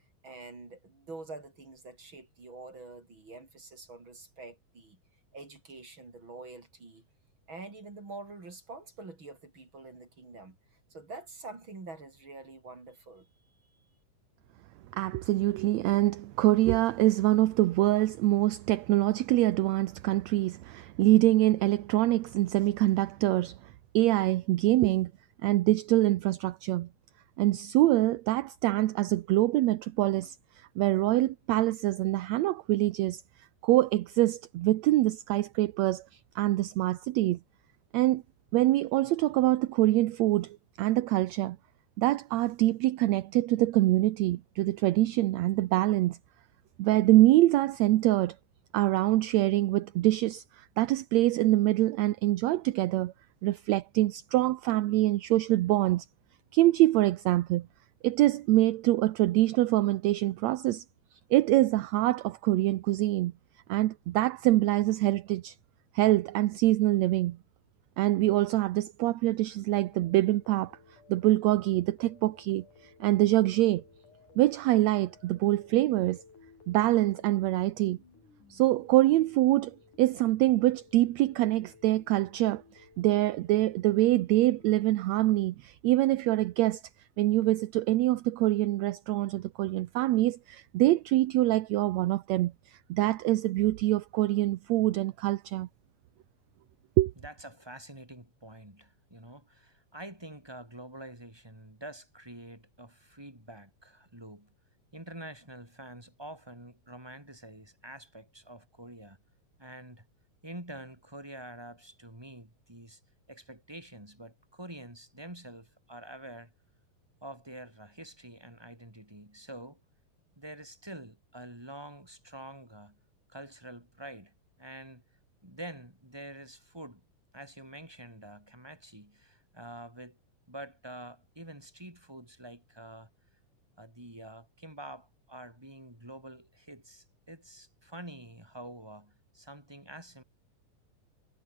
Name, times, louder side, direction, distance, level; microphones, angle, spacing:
voice 1, 0.2-5.0 5.3-7.0 7.5-10.6 10.9-13.3, right 3 dB, 35° right, 5.0 m, -46 dB
voice 2, 14.9-25.1 25.4-26.9 27.4-33.2 33.6-37.4 37.9-38.2 38.5-41.6 42.0-46.2 46.8-48.4 48.7-53.1 53.4-56.1 56.5-57.7 58.0-60.8 61.1-63.3 63.7-65.6 65.9-67.4 68.0-70.7 71.1-72.7 73.0-73.8 74.4-76.2 76.7-78.0 78.5-86.8 87.2-95.7 97.0-97.1, right 16 dB, 70° right, 1.8 m, -25 dB
sound 1, 69.9-85.0, left 5 dB, 70° left, 6.1 m, -58 dB
voice 3, 97.2-104.5 104.9-109.2 109.6-110.1 110.4-113.0 113.3-116.5 117.2-119.8 120.4-123.0 123.3-125.0 125.4-127.0 127.3-130.2 130.5-133.1 133.8-140.2, right 1 dB, 5° right, 6.3 m, -47 dB
omnidirectional pair, 3.7 m